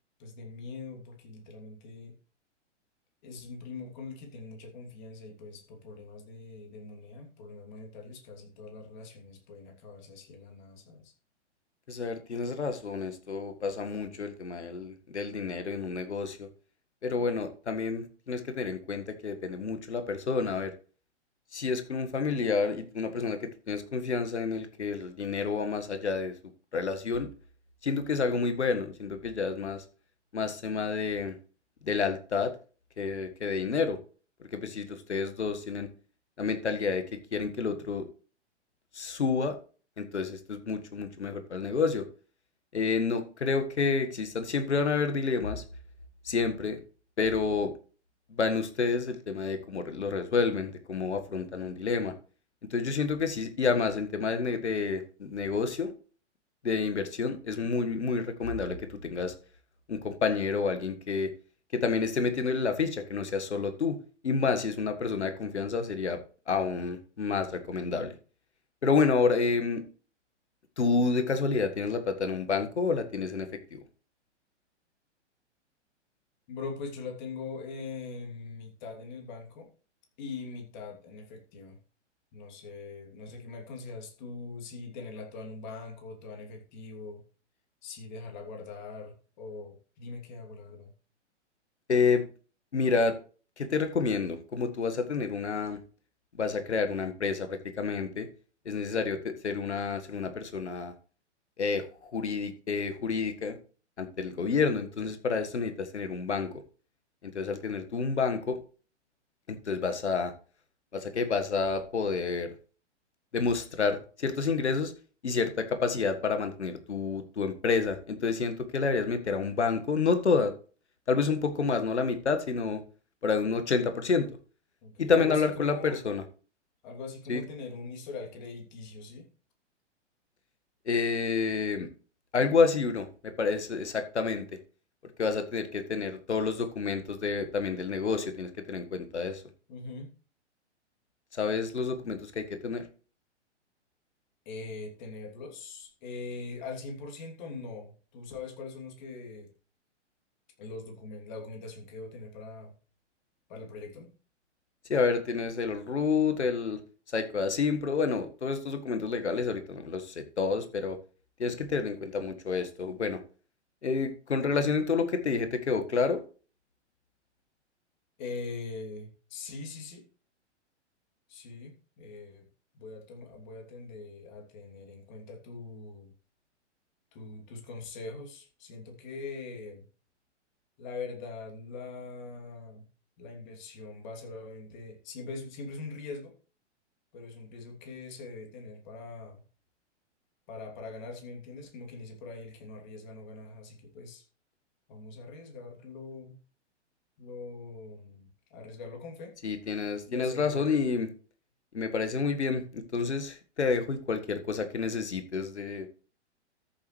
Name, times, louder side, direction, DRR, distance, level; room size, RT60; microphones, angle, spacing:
voice 1, 0.2-2.1 3.2-11.1 76.5-79.7 80.2-81.8 82.3-87.2 87.8-90.9 124.8-126.0 126.8-129.3 139.7-140.1 144.4-149.5 150.6-152.7 153.5-154.1 168.2-170.0 171.3-172.5 172.7-176.1 177.1-179.8 180.8-182.8 183.2-186.3 187.1-189.4 190.5-194.2 194.9-196.4 197.2-199.3 200.1-200.7, left 4 dB, 40° left, 2 dB, 3.0 m, -42 dB
voice 2, 11.9-16.5 17.0-20.7 21.5-26.4 26.7-27.3 27.8-29.8 30.3-31.4 31.8-32.5 33.0-34.0 34.4-35.9 36.4-37.0 37.3-38.0 38.9-39.6 40.0-42.0 42.7-45.6 46.2-46.8 47.2-47.7 48.3-52.1 52.7-55.9 56.6-59.3 59.9-61.3 61.7-66.2 66.5-68.1 68.8-69.8 70.8-73.8 91.9-92.3 92.7-93.2 93.6-95.8 96.3-98.3 98.6-100.9 101.6-103.6 104.0-106.5 107.2-108.6 109.5-110.3 110.9-112.5 113.3-114.9 115.2-120.5 121.1-122.8 123.2-124.3 125.0-126.2 127.3-127.4 130.8-131.9 132.3-134.4 135.2-139.4 141.3-142.8 154.9-156.8 157.1-161.0 161.4-163.2 163.8-166.2 199.4-201.1 201.7-205.9, left 4 dB, 65° left, 8 dB, 1.6 m, -29 dB
13.5 x 7.3 x 3.2 m, 0.39 s
figure-of-eight pair, 115°, 36 cm